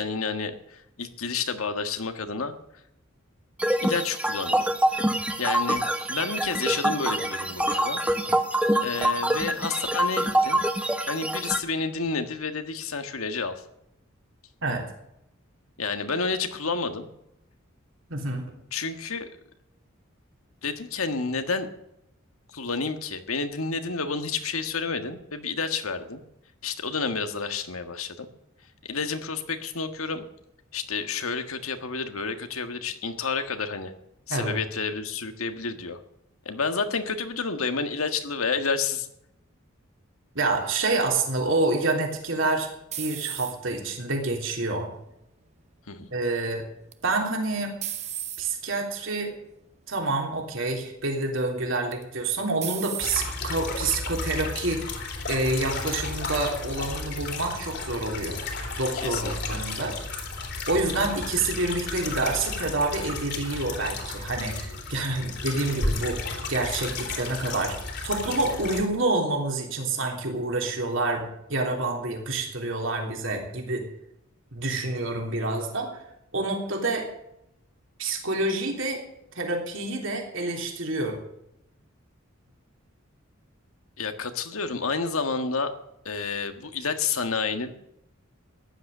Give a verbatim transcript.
Yani yine hani ilk girişle bağdaştırmak adına ilaç kullandım. Yani ben bir kez yaşadım böyle bir durum burada. Ee, ve hastaneye gittim. Hani birisi beni dinledi ve dedi ki sen şu ilacı al. Evet. Yani ben o ilacı kullanmadım. Hı hı. Çünkü dedim ki hani neden kullanayım ki? Beni dinledin ve bana hiçbir şey söylemedin ve bir ilaç verdin. İşte o dönem biraz araştırmaya başladım. İlacın prospektüsünü okuyorum. İşte şöyle kötü yapabilir, böyle kötü yapabilir. İşte intihara kadar hani Evet. sebebiyet verebilir, sürükleyebilir diyor. E ben zaten kötü bir durumdayım. Hani ilaçlı veya ilaçsız. Ya şey aslında o yan etkiler bir hafta içinde geçiyor. Hı hı. Ee, ben hani psikiyatri tamam okey belli döngülerle gidiyorsun ama onun da psiko, psikoterapi e, yaklaşımında olanını bulmak çok zor oluyor doktorlar Kesinlikle. önünde. O yüzden ikisi birlikte giderse tedavi ediliyor belki. Hani yani dediğim gibi bu gerçeklikte ne kadar topluma uyumlu olmamız için sanki uğraşıyorlar, yara bandı yapıştırıyorlar bize gibi düşünüyorum biraz da. O noktada psikolojiyi de terapiyi de eleştiriyorum. Ya katılıyorum. Aynı zamanda e, bu ilaç sanayinin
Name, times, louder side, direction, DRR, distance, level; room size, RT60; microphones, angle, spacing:
voice 1, 0.0-2.5 3.8-4.7 5.4-5.8 6.1-8.0 8.8-10.6 11.0-13.6 15.8-17.1 18.7-19.3 20.6-21.7 22.5-26.2 26.6-28.3 28.8-30.2 30.7-33.9 34.3-36.0 36.4-39.1 45.9-46.1 58.9-59.6 84.0-85.7 86.0-87.7, left 4 dB, 85° left, 7 dB, 1.6 m, -30 dB
sound 1, 3.6-11.6, right 1 dB, 5° right, 1.1 m, -25 dB
voice 2, 18.1-18.5 34.3-34.5 40.3-42.7 43.0-44.9 46.1-46.6 47.0-47.7 48.4-49.3 49.9-54.8 55.3-58.4 58.8-60.1 60.7-66.2 66.5-67.8 68.0-73.8 74.5-76.0 76.3-77.1 78.0-79.0 79.3-81.2, right 2 dB, 65° right, 1 dB, 3.4 m, -27 dB
sound 2, 41.9-43.8 44.4-44.9 46.9-47.3 47.8-48.4 49.2-49.5 49.9-50.0 51.9-52.3 52.6-53.2, right 10 dB, 30° right, 0.8 m, -35 dB
sound 3, 53.0-68.8, left 3 dB, 55° left, 3.3 m, -33 dB
15.0 x 11.0 x 6.7 m, 0.82 s
head